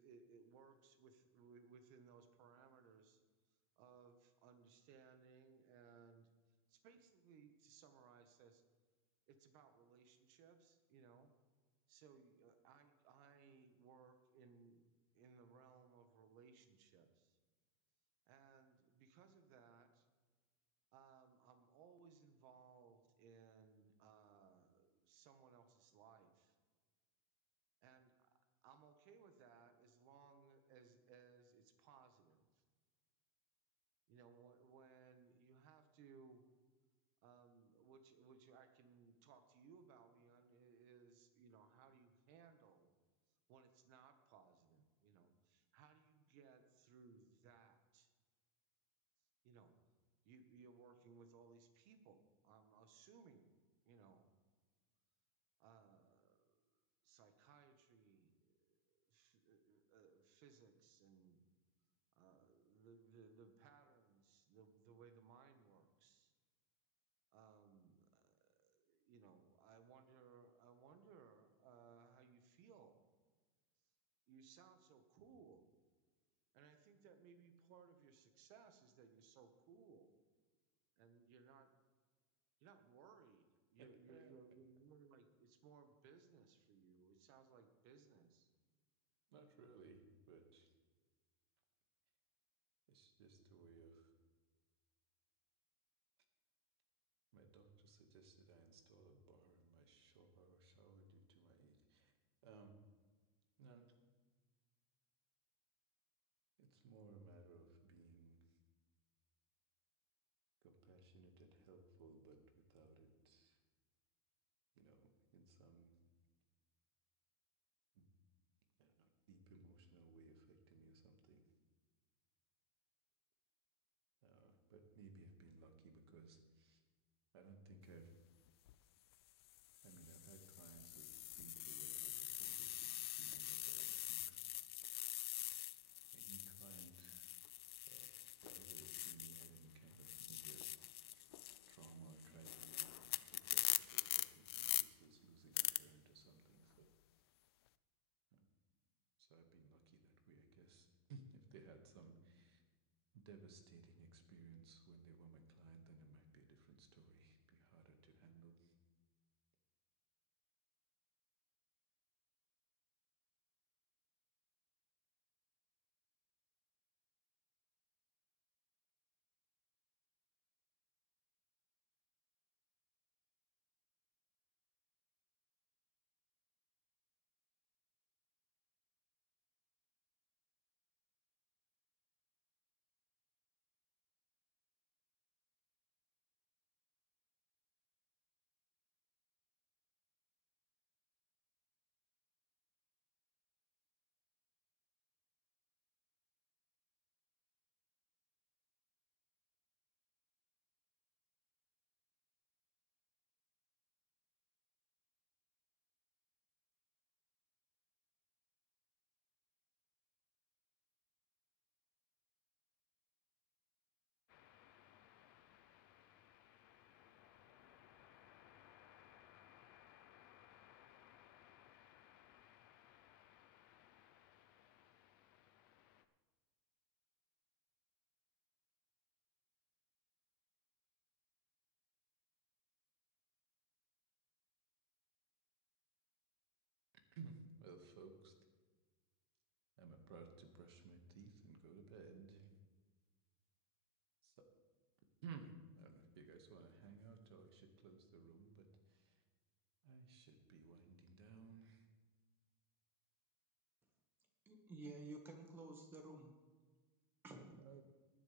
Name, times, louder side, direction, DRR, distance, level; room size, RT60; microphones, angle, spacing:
voice 1, 0.0-3.2 3.8-6.3 6.7-8.6 9.3-11.3 11.9-14.9 15.1-17.4 18.3-20.1 20.9-26.5 27.8-28.3 28.6-32.6 34.1-36.4 37.2-42.9 43.5-48.1 49.4-49.8 50.2-53.5 53.9-54.3 55.6-56.7 57.0-61.5 62.2-66.3 67.3-73.0 74.3-75.7 76.5-80.1 81.0-81.7 82.6-88.5, right 6 dB, 50° right, 8 dB, 1.5 m, -65 dB
voice 2, 83.8-84.3 89.3-90.7 92.9-94.1 97.3-102.1 102.4-102.7 103.6-103.9 106.6-108.6 110.6-113.6 114.8-115.9 117.9-118.1 118.8-121.4 124.2-126.8 127.3-128.1 129.8-131.1 131.4-134.7 136.1-137.3 137.9-138.1 138.4-140.7 141.1-141.3 141.7-146.9 148.3-148.5 149.2-152.6 153.1-158.7 237.2-238.3 239.8-242.5 244.2-244.5 245.2-245.5 245.7-249.2 249.8-251.9 257.6-257.8, right 5 dB, 85° right, 6 dB, 2.1 m, -60 dB
sound 1, 128.5-128.7 129.5-139.6 139.9-144.8 145.5-145.8, left 16 dB, 80° left, 0.5 m, -44 dB
sound 2, 214.3-226.0, left 12 dB, 55° left, 0.9 m, -66 dB
voice 3, 254.5-256.3 257.2-257.6, right 2 dB, 15° right, 3 dB, 1.9 m, -53 dB
19.0 x 10.5 x 3.5 m, 1.3 s
supercardioid pair, 155°, 13 cm